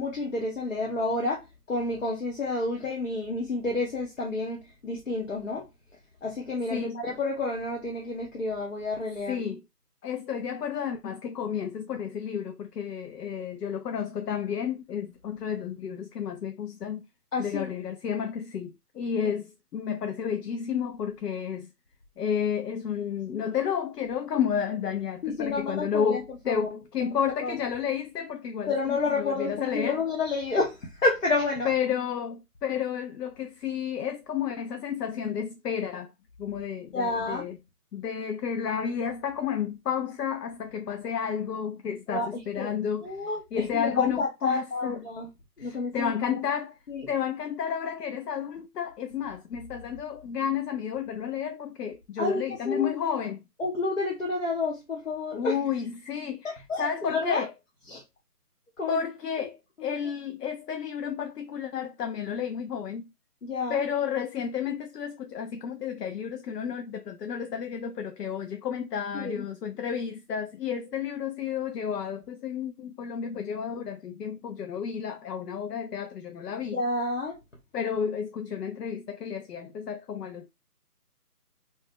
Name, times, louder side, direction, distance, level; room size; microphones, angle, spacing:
voice 1, 0.0-5.7 6.2-9.4 17.3-17.7 25.2-26.7 27.0-27.1 27.4-27.5 28.7-31.7 36.9-37.5 42.1-42.7 43.0-45.3 45.6-46.4 46.9-47.1 52.2-52.9 53.6-55.6 56.4-57.5 57.9-58.0 58.8-59.0 59.8-59.9 63.4-63.8 69.1-69.4 76.7-77.4, left 3 dB, 55° left, 0.8 m, -30 dB
voice 2, 6.7-7.0 9.3-9.6 10.0-17.1 17.4-21.7 22.2-30.0 31.6-36.1 36.4-37.6 37.9-43.0 43.5-45.0 45.6-46.8 47.1-53.4 55.3-57.5 58.9-63.0 63.7-76.8 77.7-80.5, left 8 dB, 85° left, 0.6 m, -31 dB
2.7 x 2.1 x 3.5 m
figure-of-eight pair, 175°, 47 cm